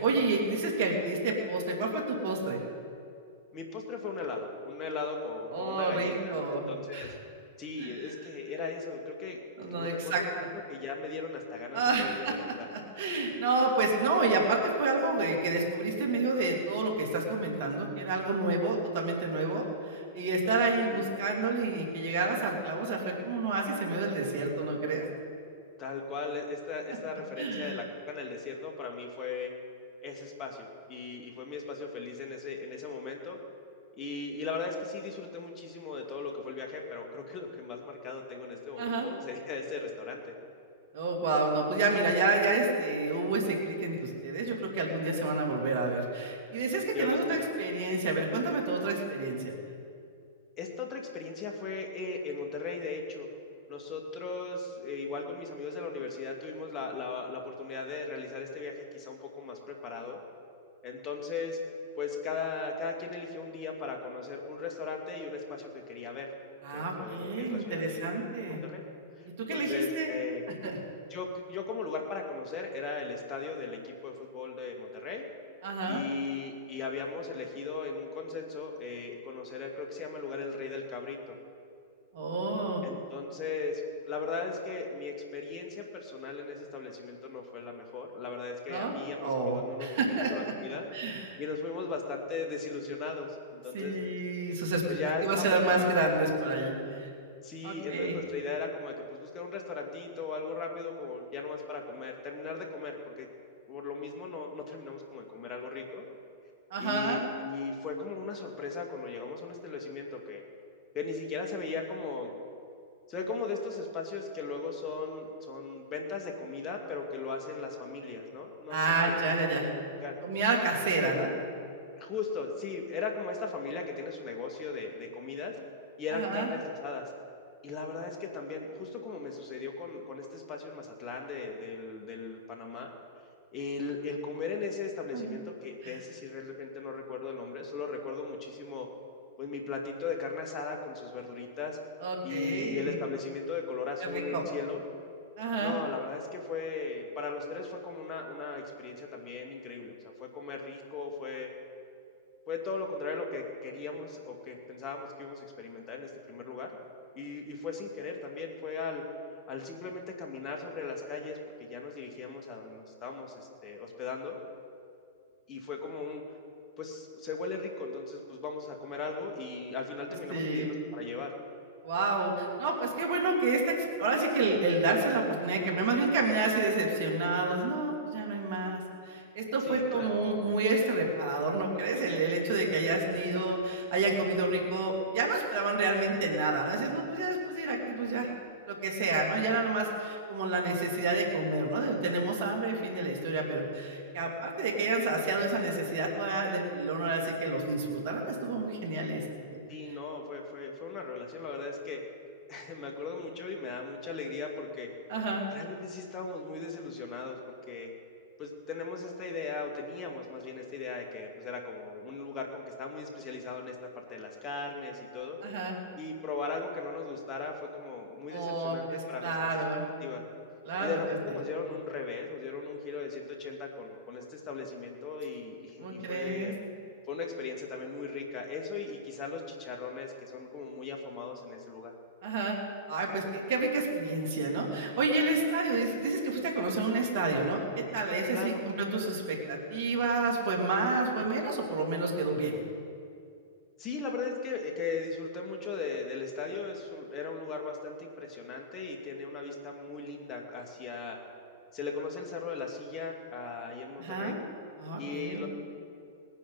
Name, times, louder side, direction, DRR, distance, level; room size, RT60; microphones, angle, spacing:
voice 1, 0.0-2.6 5.5-6.6 6.9-7.1 7.8-8.1 9.6-10.5 11.7-12.3 12.7-25.1 27.4-27.8 38.8-39.1 40.9-49.5 66.6-68.6 69.4-70.1 70.6-70.8 75.6-76.0 82.1-82.8 88.7-90.5 90.9-91.3 93.7-94.8 95.2-97.1 97.6-98.2 106.7-107.2 118.7-119.7 120.2-121.3 126.1-126.5 135.1-135.4 135.8-136.0 142.0-143.0 144.0-144.4 145.4-145.8 170.3-170.7 171.8-188.3 188.7-199.6 205.1-205.5 215.4-215.8 218.3-219.9 220.6-221.0 225.8-226.5 232.2-232.6 232.9-242.6 254.0-254.4 254.8-255.4, right 3 dB, 60° right, 0 dB, 3.1 m, -30 dB
voice 2, 3.5-7.2 7.6-12.7 20.9-21.1 25.8-29.5 30.0-33.4 33.9-40.3 46.9-47.8 50.6-53.3 53.7-60.2 60.8-61.6 61.9-66.3 66.7-68.8 69.1-70.4 71.1-75.2 75.9-81.4 82.8-90.9 91.4-94.2 94.9-95.9 97.4-103.3 103.7-106.0 106.8-110.4 110.9-112.3 113.1-119.6 120.0-120.2 121.0-121.3 122.0-125.6 126.0-127.1 127.6-132.9 133.5-138.9 139.4-141.8 142.2-144.8 145.6-151.5 152.5-156.7 157.1-159.0 159.5-164.4 165.5-166.2 166.8-171.3 179.7-180.2 199.7-202.0 202.5-204.9 205.5-207.9 208.4-215.4 216.0-219.6 220.0-220.2 220.8-226.5 227.1-231.9 238.3-238.6 243.8-251.2 251.7-254.4 255.0-255.5, left 4 dB, 30° left, 1 dB, 2.3 m, -38 dB
21.0 x 10.0 x 4.2 m, 2.4 s
hypercardioid pair, 115°, 0 cm